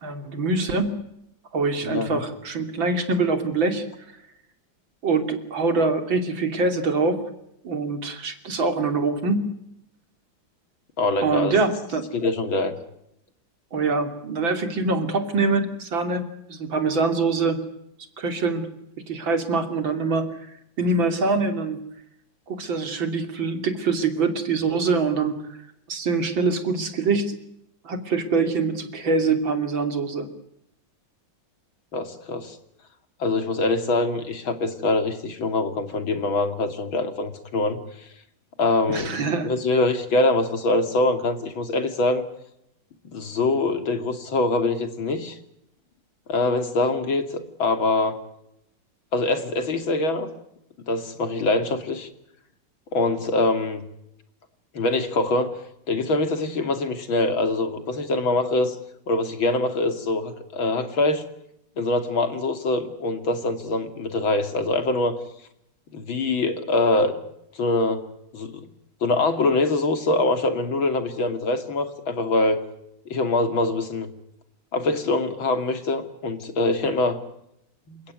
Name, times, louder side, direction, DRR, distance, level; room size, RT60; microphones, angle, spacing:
voice 1, 0.0-1.0 1.5-3.9 5.0-7.2 7.6-9.5 11.2-12.1 13.7-17.6 18.2-18.7 19.1-20.3 20.8-21.8 22.5-25.6 25.9-27.4 27.8-30.3 38.9-39.5, right 4 dB, 75° right, 8 dB, 3.6 m, -24 dB
voice 2, 1.8-2.2 11.0-11.5 12.1-12.7 31.9-32.6 33.2-37.8 38.6-39.1 39.4-42.2 43.1-45.4 46.3-48.2 49.1-50.3 50.9-52.1 52.9-53.8 54.7-55.5 55.9-58.8 59.1-61.2 61.8-65.2 65.9-67.1 67.6-68.0 68.3-68.7 69.0-72.6 73.1-74.1 74.7-77.2 77.9-78.0, left 2 dB, 85° left, 8 dB, 3.4 m, -24 dB
29.0 x 16.0 x 9.5 m, 0.80 s
omnidirectional pair, 2.1 m